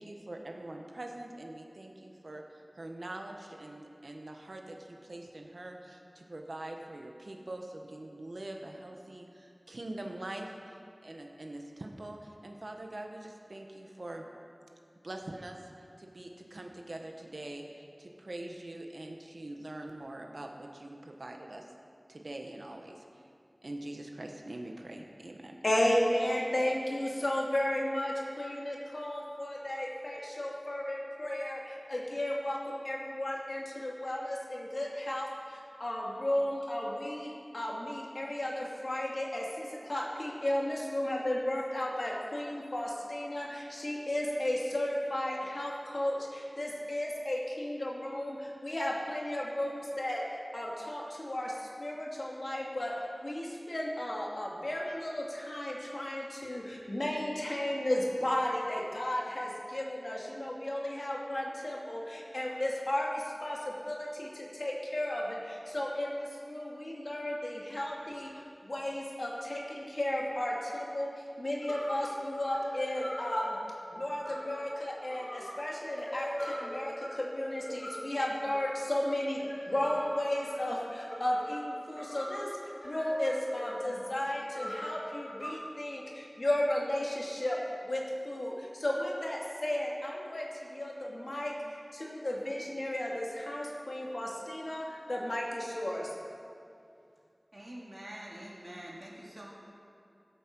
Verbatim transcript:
you for everyone present, and we thank you for her knowledge and, and the heart that you placed in her to provide for your people so we can live a healthy kingdom life in, in this temple. And Father God, we just thank you for blessing us to be to come together today to praise you and to learn more about what you provided us today and always. In Jesus Christ's name we pray. Amen. Amen. Thank you so very much, Queen Nicole, for that effectual fervent prayer. Again, welcome everyone into the Wellness and Good Health uh, room. Uh, we uh, meet every other Friday at six o'clock p m This room has been birthed out by Queen Faustina. She is a certified health coach. This is a kingdom room. We have plenty of rooms that uh, talk to our spiritual life, but we spend uh, a very little time trying to maintain this body that God has given us. You know, we only have one temple, and it's our responsibility to take care of it. So in this room, we learn the healthy ways of taking care of our temple. Many of us grew up in um, North America, and especially in the African American communities, we have learned so many wrong ways of, of eating food. So this room is uh, designed to help you rethink your relationship with food. So with that said, I'm going to yield the mic to the visionary of this house, Queen Faustina. The mic is yours. Amen. Amen. Thank you so much.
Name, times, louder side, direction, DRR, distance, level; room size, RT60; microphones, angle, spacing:
voice 1, 0.0-14.2 15.0-21.7 22.1-23.2 23.6-25.6, right 1 dB, 75° right, 2 dB, 1.2 m, -44 dB
voice 2, 25.6-73.6 73.9-82.6 82.8-96.1, left 1 dB, 70° left, -2 dB, 2.3 m, -34 dB
sound 1, 71.3-71.4 71.6-85.5, equal, 35° left, 4.0 m, -42 dB
voice 3, 97.5-99.5, right 1 dB, 45° right, -5 dB, 2.5 m, -45 dB
15.5 x 8.5 x 6.1 m, 2.4 s
wide cardioid pair, 45°, 0 cm